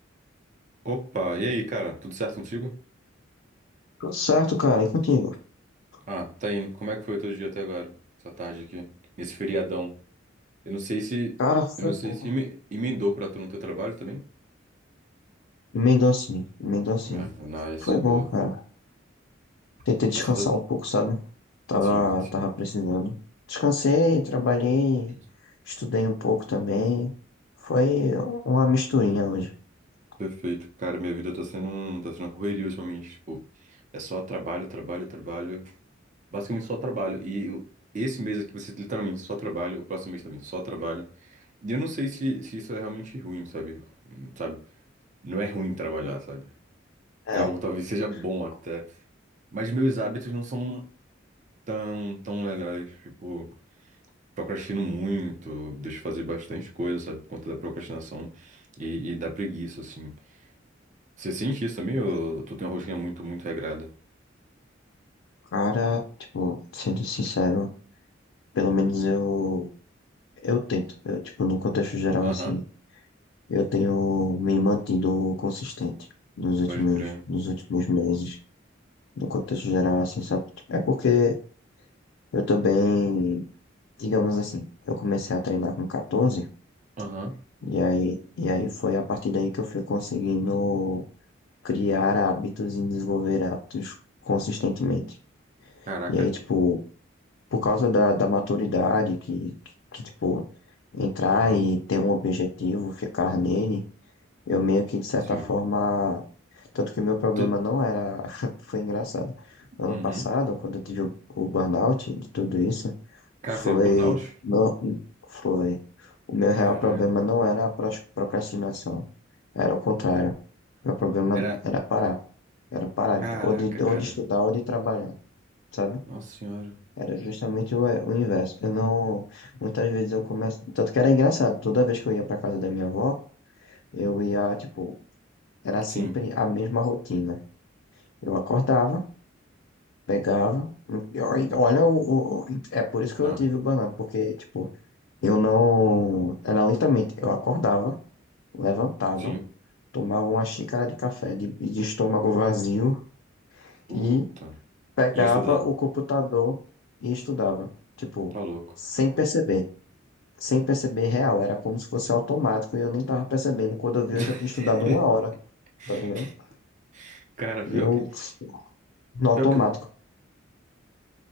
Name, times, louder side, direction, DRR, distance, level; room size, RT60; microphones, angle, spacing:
voice 1, 0.8-2.7 6.1-7.9 8.2-8.9 9.2-9.9 10.7-11.4 11.8-14.2 17.0-18.3 20.3-20.5 21.8-22.4 30.2-33.4 33.7-35.7 36.3-37.6 37.9-43.8 44.1-44.6 45.2-46.5 47.3-48.9 49.5-50.9 51.7-53.5 54.4-60.1 61.2-63.9 72.2-72.5 76.7-77.2 87.0-87.3 95.9-96.3 101.3-101.6 105.3-105.5 107.4-107.5 109.8-110.2 113.4-114.3 116.5-117.1 121.3-121.6 123.2-124.1 126.1-126.7 135.9-136.1 143.2-143.4 149.2-149.4 153.9-154.5 155.1-155.6 158.3-158.6 164.1-165.0 165.8-166.3 166.9-167.9 169.4-169.6, right 1 dB, 40° right, 1 dB, 0.5 m, -32 dB
voice 2, 4.0-5.4 11.4-12.2 15.7-17.3 17.8-18.5 19.9-21.2 21.7-23.1 23.5-25.1 25.7-27.1 27.6-29.5 46.0-46.1 47.3-47.5 65.5-66.0 66.3-67.7 68.5-69.7 70.4-72.6 73.5-75.9 76.4-78.4 79.2-80.4 80.7-81.4 82.3-83.4 84.0-86.5 87.6-91.0 91.6-93.9 94.2-95.2 96.1-96.8 97.5-99.5 99.9-100.4 100.9-103.8 104.5-106.2 106.7-109.3 109.8-112.9 113.6-114.1 114.4-115.0 115.3-119.1 119.5-120.3 120.8-122.2 122.7-125.1 125.7-126.0 127.0-133.1 133.7-135.0 135.6-137.4 138.2-139.0 140.1-144.7 145.2-147.9 148.5-149.3 149.9-153.0 153.6-154.3 155.0-156.5 157.0-157.7 158.0-158.3 158.8-159.6 160.4-165.3 165.9-166.3 167.7-168.3 169.1-169.9, left 3 dB, 80° left, 2 dB, 0.4 m, -25 dB
3.5 x 2.1 x 2.7 m, 0.42 s
head